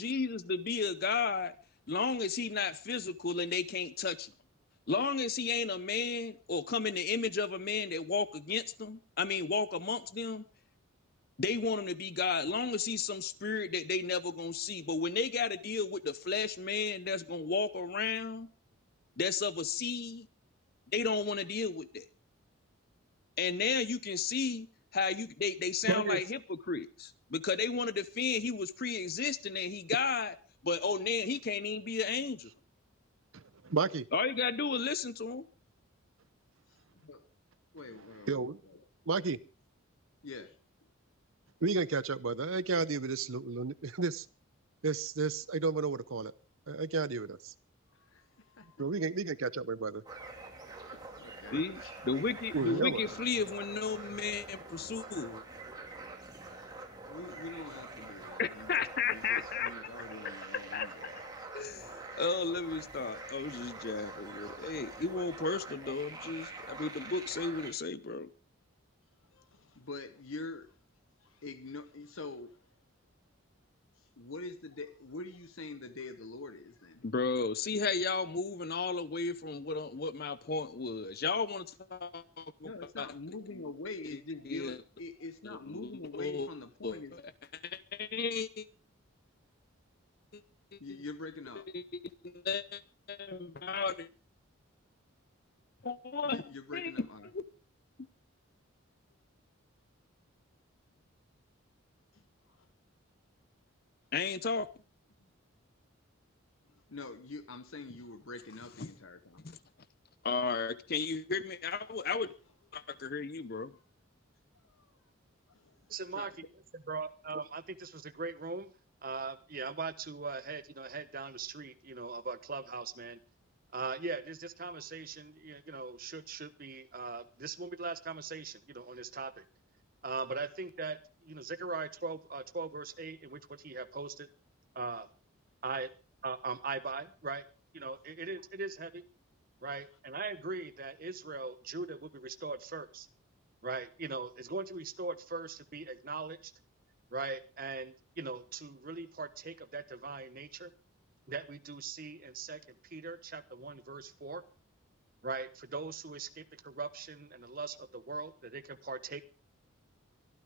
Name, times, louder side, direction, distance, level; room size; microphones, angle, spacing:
voice 1, 0.0-1.5 1.9-4.3 4.9-10.4 11.4-18.5 19.2-20.3 20.9-22.0 23.4-24.7 24.9-30.4 30.6-32.5 34.1-35.5 51.5-55.4 58.4-59.7 60.7-60.9 61.5-68.3 77.0-82.7 83.0-83.1 84.5-84.8 85.7-86.5 86.8-87.2 87.6-88.7 90.3-90.4 90.7-90.8 91.7-92.8 93.1-94.1 95.8-96.4 96.7-97.1 97.3-97.4 104.1-104.7 108.8-108.9 109.4-109.6 110.2-112.3 112.7-113.7, left 4 dB, 45° left, 0.7 m, -33 dB
voice 2, 25.9-26.2 33.6-34.1 38.3-38.6 39.1-39.4 41.6-44.3 44.8-46.3 46.7-47.5 48.8-50.0 52.5-53.0, right 4 dB, 80° right, 0.8 m, -32 dB
voice 3, 36.9-37.2 37.7-38.9 40.2-40.6 47.9-48.9 50.8-51.9 52.6-53.2 57.0-58.7 59.0-61.2 69.3-70.7 71.2-72.6 74.0-77.0 82.6-87.2 90.8-91.7 96.2-97.3 102.1-102.2 102.5-102.7 105.2-105.3 106.9-109.5 112.9-113.0 114.7-114.9 115.5-116.3, left 3 dB, 75° left, 1.1 m, -45 dB
sound 1, 50.0-67.7, right 3 dB, 20° right, 2.5 m, -46 dB
voice 4, 115.9-116.3 116.7-118.7 119.0-123.2 123.7-129.4 130.0-134.3 134.7-135.1 135.6-135.9 136.2-137.5 137.7-139.0 139.6-143.1 143.6-146.5 147.1-150.7 151.3-154.4 155.2-159.2, right 4 dB, 40° right, 1.1 m, -40 dB
24.0 x 13.0 x 3.7 m
head